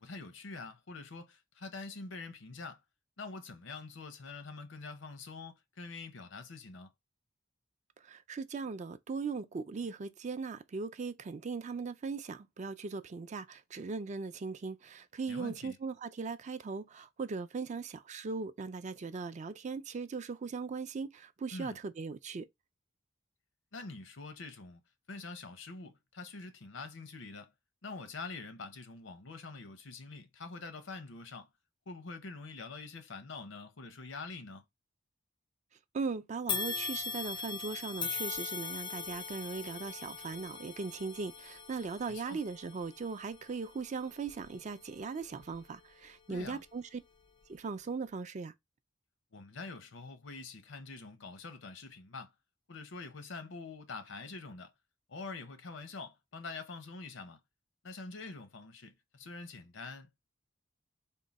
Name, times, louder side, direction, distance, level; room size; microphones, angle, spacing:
voice 1, 0.0-2.8 3.2-6.9 15.3-15.8 21.5-21.8 23.7-24.8 25.1-27.5 27.8-31.5 31.9-34.6 42.1-42.4 46.3-46.6 49.3-52.3 52.7-54.7 55.1-57.4 57.8-60.2, left 3 dB, 85° left, 0.7 m, -45 dB
voice 2, 8.0-22.5 35.9-47.0 47.5-48.5, right 4 dB, 40° right, 0.4 m, -39 dB
sound 1, 36.5-45.8 46.3-46.5 47.4-47.5, left 5 dB, 25° left, 0.4 m, -41 dB
3.6 x 2.2 x 4.1 m
head